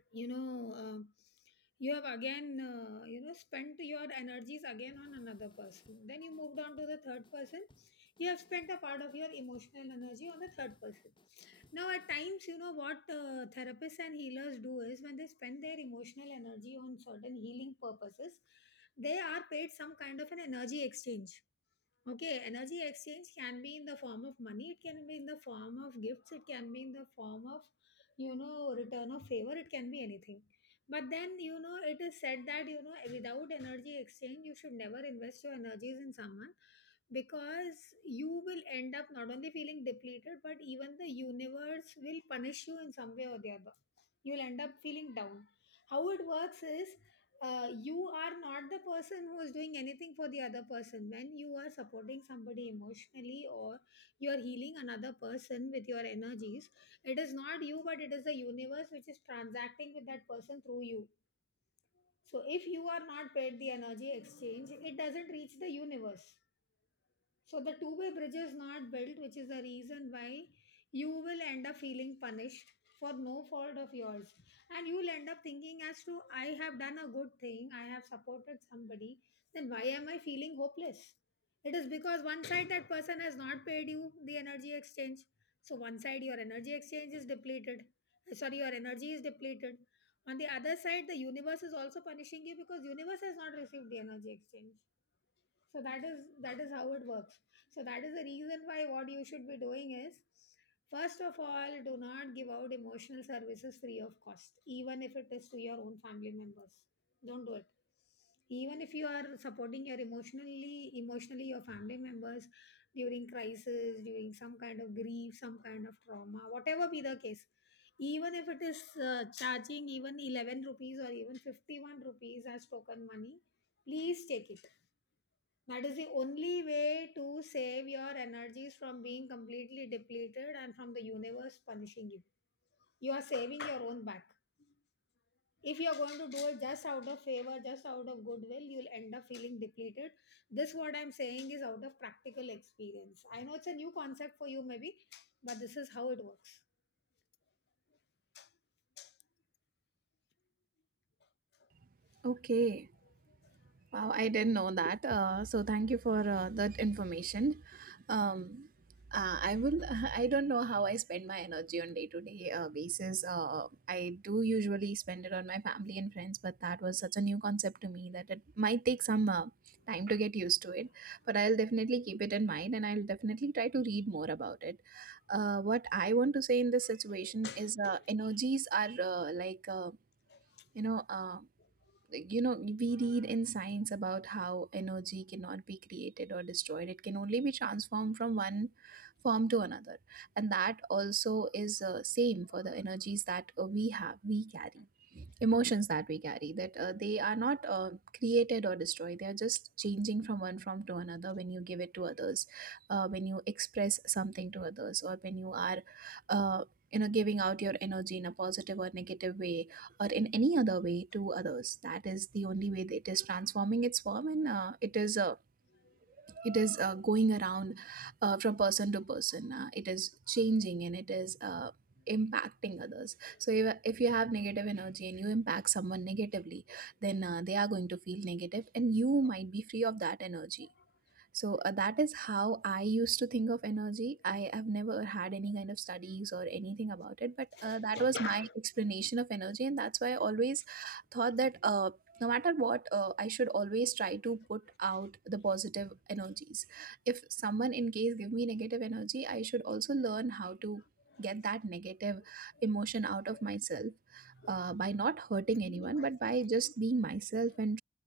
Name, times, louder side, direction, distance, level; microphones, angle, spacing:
voice 1, 0.1-1.1 1.8-7.7 8.0-11.0 11.4-18.4 18.7-21.4 22.1-27.7 28.2-30.4 30.9-43.7 44.2-45.5 45.9-47.0 47.3-61.1 62.3-66.3 67.5-72.7 73.0-79.2 79.5-81.1 81.6-85.2 85.7-87.9 88.3-89.8 90.3-94.8 95.7-97.4 97.8-100.2 100.9-106.7 107.2-107.7 108.5-117.4 118.0-123.4 123.9-124.7 125.7-132.2 133.0-134.3 135.6-146.6 148.3-148.5 149.0-149.1 166.9-167.0 177.4-178.0 180.3-180.4 201.3-201.4 215.8-215.9 223.3-223.4 230.6-230.7 235.5-235.6 237.6-238.5 251.1-251.2 253.3-253.5 254.4-254.6 255.7-256.6, left 3 dB, 70° left, 0.9 m, -42 dB
sound 1, 4.9-12.3, left 1 dB, 30° left, 3.5 m, -68 dB
voice 2, 152.2-152.9 153.9-158.7 159.1-169.5 169.9-180.0 180.7-181.5 182.1-194.9 195.1-206.7 206.9-215.4 216.2-221.7 222.1-230.7 231.3-238.5 238.8-250.8 251.2-257.8, right 4 dB, 50° right, 0.5 m, -34 dB
head